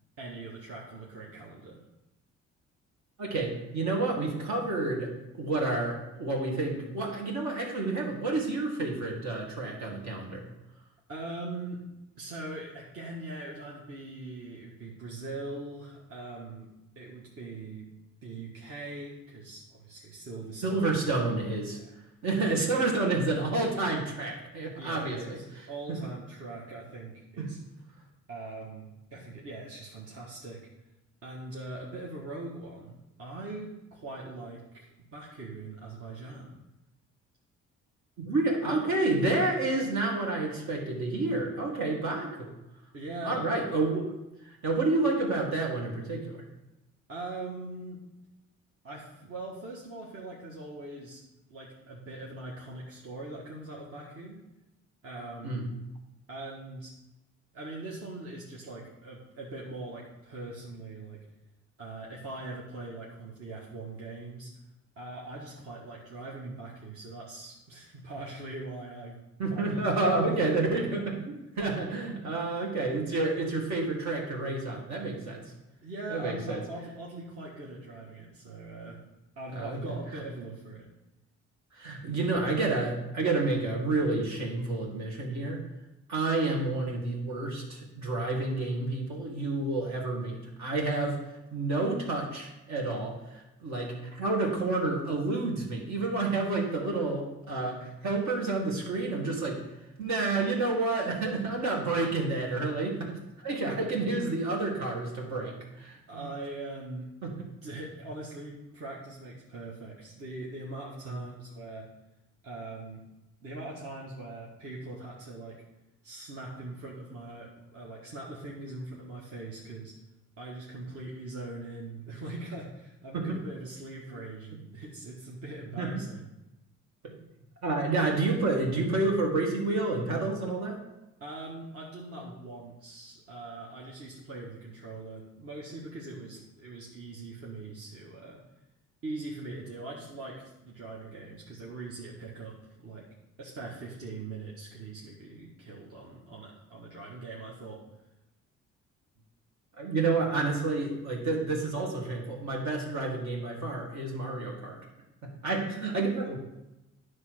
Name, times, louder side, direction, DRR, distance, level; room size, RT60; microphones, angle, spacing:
voice 1, 0.2-1.8 11.1-11.9 12.1-16.7 16.9-17.9 18.2-21.0 21.8-21.9 24.8-27.6 28.3-30.6 31.2-36.5 42.9-43.5 47.1-48.0 48.8-51.2 51.5-54.4 55.0-55.7 56.3-56.9 57.5-61.2 61.8-64.5 65.0-69.2 69.5-70.4 75.8-79.0 79.4-80.9 106.1-107.1 107.4-111.9 112.4-113.0 113.4-115.6 116.0-119.9 120.4-126.3 131.2-138.4 139.0-142.6 142.8-143.1 143.4-147.8, right 2 dB, 50° right, -4 dB, 1.5 m, -41 dB
voice 2, 3.2-10.4 20.6-21.8 22.2-26.0 27.4-27.5 38.2-42.5 43.2-44.1 44.6-46.5 55.4-55.6 69.4-75.4 76.1-76.6 79.5-79.8 81.8-85.6 86.1-91.2 91.5-99.6 100.0-106.3 107.2-107.5 111.1-111.2 123.1-123.2 125.8-125.9 127.0-127.1 127.6-130.8 149.8-154.8 155.2-156.4, right 3 dB, 65° right, -1 dB, 2.1 m, -29 dB
9.5 x 3.3 x 6.4 m, 0.94 s
cardioid pair, 90°, 30 cm